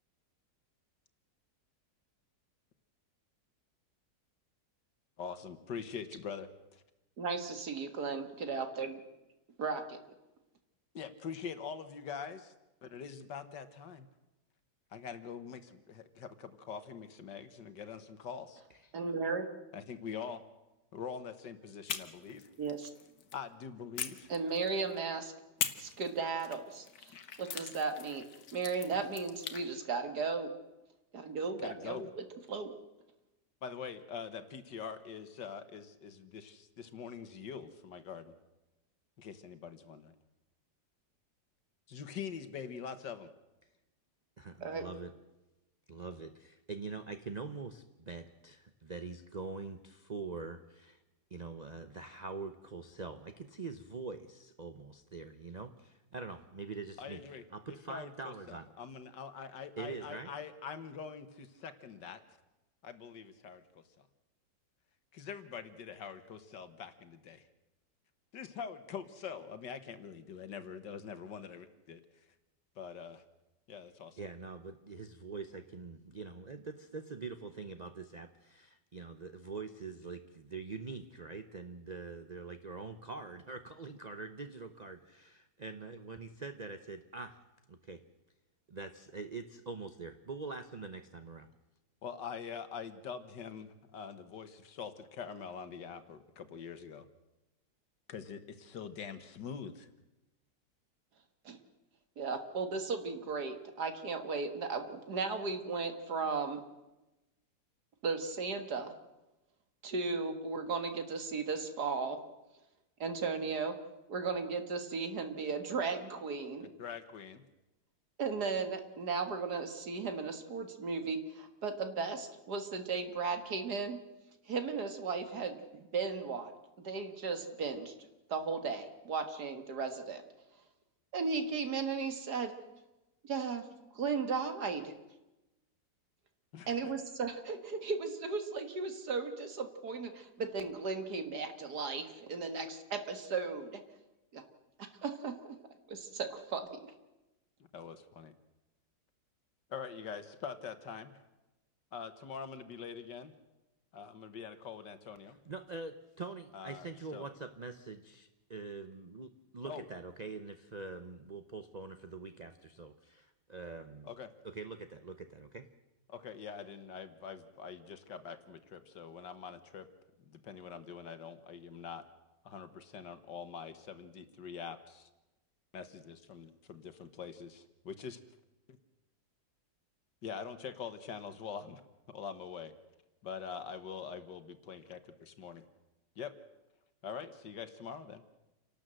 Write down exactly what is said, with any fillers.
Awesome. Appreciate you, brother. Nice to see you, Glenn. Get out there. Rock it. Yeah, appreciate all of you guys, but it is about that time. I got to go make some, have a cup of coffee, make some eggs, and get on some calls. And Mary? I think we all, we're all in that same position, I believe. Yes. I do believe. And Miriam asked, skedaddles. What does that mean? Miriam, that means we just got to go. Got to go, got to go with the flow. By the way, uh, that P T R is uh, is is this this morning's yield for my garden, in case anybody's wondering. Zucchinis, baby, lots of them. I love it, love it. And you know, I can almost bet that he's going for, you know, uh, the Howard Cosell. I could see his voice almost there. You know, I don't know. Maybe they just. I me. agree. I'll put it's five dollars on. I'm an, I I I, it I, is, I, right? I I'm going to second that. I believe it's Howard Cosell. Because everybody did a Howard Cosell back in the day. This Howard Cosell. I mean, I can't really do it. I never, that was never one that I did. But, uh, yeah, that's awesome. Yeah, no, but his voice, I can, you know, that's that's the beautiful thing about this app. You know, the voice is like, they're unique, right? And uh, they're like your own card, our calling card, our digital card. And uh, when he said that, I said, ah, okay. That's, it's almost there. But we'll ask him the next time around. Well, I uh, I dubbed him uh, the voice of salted caramel on the app a couple of years ago because it, it's so damn smooth. Yeah, well, this will be great. I can't wait. Now, now we went from the Santa to we're going to get to see this fall, Antonio. We're going to get to see him be a drag queen. A drag queen. And then now we're going to see him in a sports movie. But the best was the day Brad came in. Him and his wife had binge watched. They just binged the whole day watching The Resident. And he came in and he said, yeah, Glenn died. And it was so, he was, it was like he was so disappointed. But then Glenn came back to life in the next episode. Yeah. It was so funny. That was funny. All right, you guys, it's about that time. Uh, tomorrow I'm going to be late again. Uh, I'm going to be at a call with Antonio. No, uh, Tony, uh, I sent you so, a WhatsApp message. Um, look oh. at that, okay? And if um, we'll postpone it for the week after, so. Um, okay. Okay, look at that. Look at that, okay? Okay, yeah, I didn't. I I've, I just got back from a trip, so when I'm on a trip, depending what I'm doing, I don't. I am not one hundred percent on all my seventy-three apps. Messages from from different places, which is, yeah, I don't check all the channels while I'm while I'm away, but uh, I will I will be playing catch up this morning. Yep. All right. See you guys tomorrow then.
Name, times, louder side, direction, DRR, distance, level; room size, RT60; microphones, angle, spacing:
voice 1, 5.2-6.8 10.9-12.5 12.8-14.1 14.9-18.6 19.7-20.4 20.9-22.5 23.3-24.3 31.6-32.1 33.6-38.3 39.2-40.2 41.9-43.3 57.0-62.2 62.8-63.8 65.1-67.5 68.3-72.0 72.8-73.2 73.7-74.2 92.0-97.1 98.1-99.9 116.6-117.4 136.5-136.9 147.7-148.3 149.7-151.3 151.9-153.3 153.9-155.4 156.5-156.9 157.1-157.3 159.6-159.9 164.0-164.3 166.1-169.9 170.3-172.0 172.4-175.1 175.7-178.2 180.2-181.8 182.1-182.7 183.2-185.7 186.2-186.3 187.0-188.2, left 7 dB, 75° left, 11 dB, 1.9 m, -44 dB
voice 2, 7.2-8.9 9.6-10.0 18.9-19.5 22.6-22.9 24.3-25.3 25.8-27.1 27.4-28.2 28.5-30.5 31.1-32.1 32.5-32.7 44.6-44.8 101.5-101.6 102.2-106.6 108.0-108.9 109.8-112.2 113.0-113.8 114.1-116.7 118.2-124.0 124.5-126.5 126.8-127.9 128.3-130.2 131.1-132.5 133.2-133.6 133.9-135.0 136.7-143.8 144.3-144.4 144.8-145.6 145.9-146.7, right 4 dB, 65° right, 7 dB, 2.2 m, -36 dB
sound 1, 21.9-23.4 24.0-25.0 25.6-29.6, left 8 dB, 60° left, 1.6 m, -42 dB
voice 3, 44.4-45.1 45.9-51.0 51.3-57.2 57.5-58.7 59.8-60.3 74.2-87.4 87.7-88.0 88.7-91.5 155.5-164.1 164.4-165.7, right 4 dB, 40° right, 9 dB, 0.6 m, -44 dB
28.5 x 12.0 x 7.7 m, 1.0 s
omnidirectional pair, 1.9 m